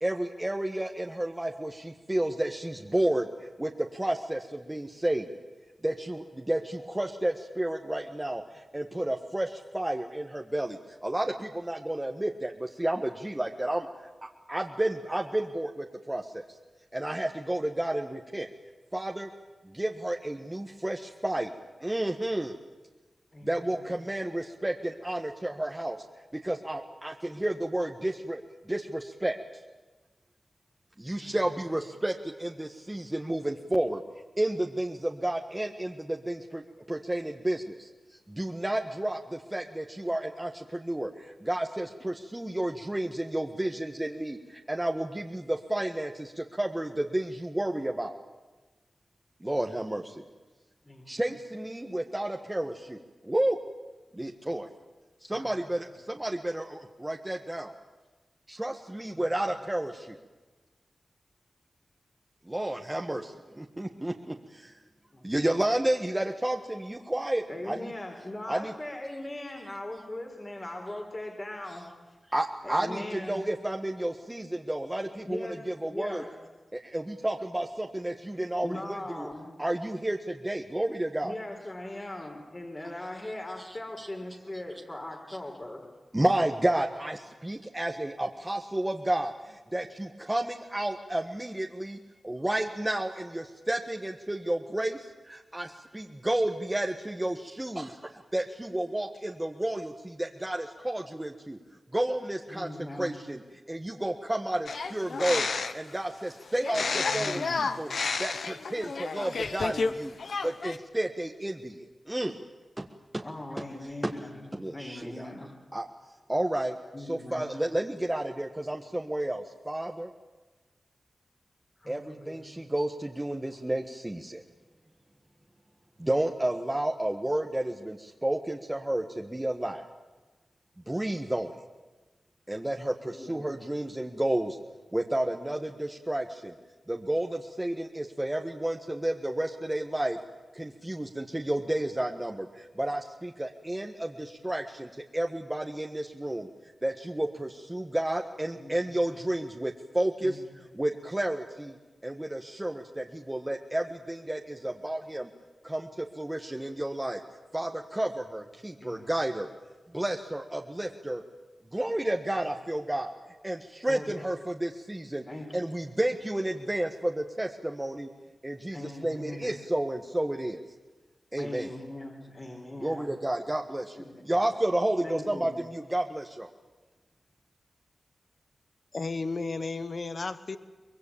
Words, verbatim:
every area in her life where she feels that she's bored with the process of being saved, that you that you crush that spirit right now and put a fresh fire in her belly. A lot of people not going to admit that, but see, I'm a G like that. I'm I've been I've been bored with the process, and I had to go to God and repent. Father, give her a new fresh fire mm-hmm, that will command respect and honor to her house, because I, I can hear the word disre disrespect. You shall be respected in this season moving forward, in the things of God and in the, the things per, pertaining business. Do not drop the fact that you are an entrepreneur. God says, pursue your dreams and your visions in me, and I will give you the finances to cover the things you worry about. Lord have mercy. Chase me without a parachute. Woo! This toy. Somebody better, somebody better write that down. Trust me without a parachute. Lord have mercy. Yolanda, you got to talk to me. You quiet. Amen. I need, no, I need, said amen. I was listening. I wrote that down. I, I need to know if I'm in your season, though. A lot of people yes, want to give a word, yes. and we talking about something that you didn't already no. went through. Are you here today? Glory to God. Yes, I am. And, and I, had, I felt in the spirit for October. My God, I speak as an apostle of God that you coming out immediately right now and you're stepping into your grace. I speak gold be added to your shoes, that you will walk in the royalty that God has called you into. Go on this consecration and you gonna come out as pure gold. And God says, stay off the phone with people that pretend to love okay, the God in you, but instead they envy it. Mm. Oh, amen. I, all right, so Father, let, let me get out of there because I'm somewhere else. Father, everything she goes to do in this next season, don't allow a word that has been spoken to her to be a lie. Breathe on it and let her pursue her dreams and goals without another distraction. The goal of Satan is for everyone to live the rest of their life confused until your days are numbered. But I speak an end of distraction to everybody in this room, that you will pursue God and, and your dreams with focus, with clarity, and with assurance that he will let everything that is about him come to fruition in your life. Father, cover her, keep her, guide her, bless her, uplift her. Glory to God, I feel God. And strengthen her for this season. And we thank you in advance for the testimony. In Jesus' name, it is so, and so it is. Amen. Amen. Glory to God. God bless you. Y'all, I feel the Holy Ghost. I'm about to mute. God bless y'all. Amen. Amen. I feel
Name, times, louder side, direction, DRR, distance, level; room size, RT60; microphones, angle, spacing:
voice 1, 0.0-5.3 5.8-13.9 14.2-16.4 16.9-18.5 18.9-19.3 19.6-22.6 23.4-26.0 26.4-29.4 31.0-34.0 34.4-36.6 36.9-48.1 49.4-50.2 51.1-53.6 54.1-54.7 55.3-57.7 58.5-60.2 62.4-64.8 65.2-67.9 68.5-68.7 72.3-76.2 76.7-79.3 79.6-81.3 83.6-84.1 86.1-101.6 101.9-102.7 103.0-103.4 103.7-107.9 108.2-110.1 110.4-112.4 112.8-112.9 113.1-113.2 114.0-114.1 114.5-115.3 115.7-115.9 116.3-116.8 117.1-120.1 121.9-124.4 126.0-129.8 130.9-131.5 132.5-134.6 134.9-136.5 136.9-140.2 140.5-146.5 146.8-150.4 150.7-151.8 152.0-155.3 155.6-157.2 157.5-159.5 159.9-161.2 161.7-163.1 163.4-165.2 165.5-168.1 168.4-170.6 171.3-171.7 172.8-174.0 174.2-176.5, right 1 dB, 15° right, 2 dB, 1.6 m, -31 dB
voice 2, 23.3-23.9 31.2-31.4 50.8-51.2 55.3-55.6 59.1-59.3 65.1-65.3 67.5-72.2 72.6-73.4 75.2-75.6 75.9-76.3 78.6-79.6 81.2-85.8 102.5-103.2 107.1-107.7 113.2-115.5 116.9-117.5 121.8-122.6 133.0-133.4 148.5-148.8 149.1-149.3 150.2-150.4 158.8-159.1 163.9-164.3 165.3-165.7 168.7-169.6 171.4-173.2 173.9-174.3 175.0-175.6, left 1 dB, 30° left, 1 dB, 4.2 m, -40 dB
sound 1, 104.7-105.9 106.6-109.9 110.2-110.8, left 4 dB, 80° left, 1.2 m, -31 dB
voice 3, 178.9-180.6, left 3 dB, 55° left, 13 dB, 1.2 m, -33 dB
24.0 x 21.0 x 8.8 m, 1.2 s
cardioid pair, 55°, 0 cm